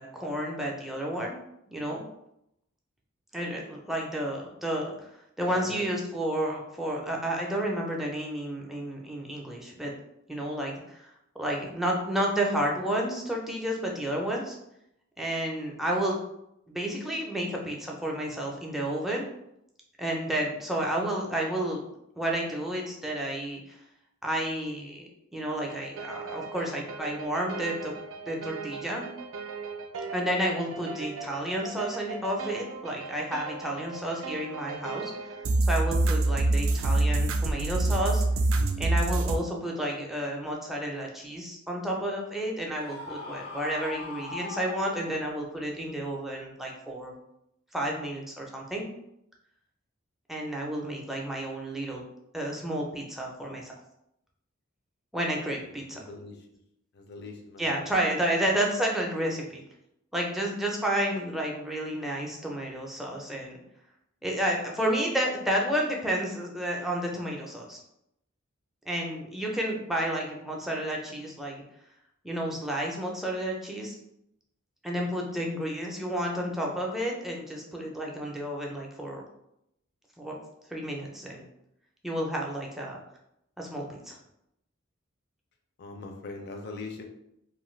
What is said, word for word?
corn, but the other one, you know, I- I- like the the the ones you use for for I, I I don't remember the name in, in in English, but you know, like like not not the hard ones tortillas, but the other ones. And I will basically make a pizza for myself in the oven, and then so I will I will what I do is that I I you know, like I uh, of course I I warm the, the the tortilla, and then I will put the Italian sauce in, of it. Like I have Italian sauce here in my house, so I will put like the Italian tomato sauce, and I will also put like uh, mozzarella cheese on top of it, and I will put wha- whatever ingredients I want, and then I will put it in the oven like for five minutes or something, and I will make like my own little uh, small pizza for myself when I crave pizza. It's delicious, man. Yeah, try it. That, that- that's a good recipe. Like just just find like really nice tomato sauce, and it, uh, for me that that one depends is the- on the tomato sauce. And you can buy like mozzarella cheese, like you know, sliced mozzarella cheese, and then put the ingredients you want on top of it, and just put it like on the oven like for for three minutes, and you will have like a a small pizza. Oh, my friend, that's delicious.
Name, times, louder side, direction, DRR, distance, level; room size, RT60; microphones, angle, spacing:
voice 1, 0.0-1.3 1.7-2.0 3.3-4.9 5.4-9.9 10.3-11.1 11.4-14.6 15.2-16.2 16.7-19.3 20.0-21.8 22.2-23.8 24.2-25.0 25.3-27.9 28.3-29.1 30.1-35.1 35.7-38.2 38.8-47.1 47.7-48.9 50.3-52.0 52.3-53.7 55.1-56.0 57.6-59.6 60.1-63.6 64.2-67.8 68.9-71.6 72.2-73.9 74.8-79.2 80.2-80.4 80.7-81.5 82.0-83.0 83.6-84.2, right 1 dB, ahead, -2 dB, 0.4 m, -31 dB
voice 2, 5.5-5.8 55.9-56.5 56.9-57.9 85.8-87.0, left 3 dB, 55° left, 2 dB, 0.5 m, -41 dB
sound 1, 25.7-39.4, right 2 dB, 70° right, 0.3 m, -29 dB
Screaming, 42.7-45.4, left 3 dB, 90° left, 0.7 m, -40 dB
2.6 x 2.4 x 3.0 m, 0.79 s
head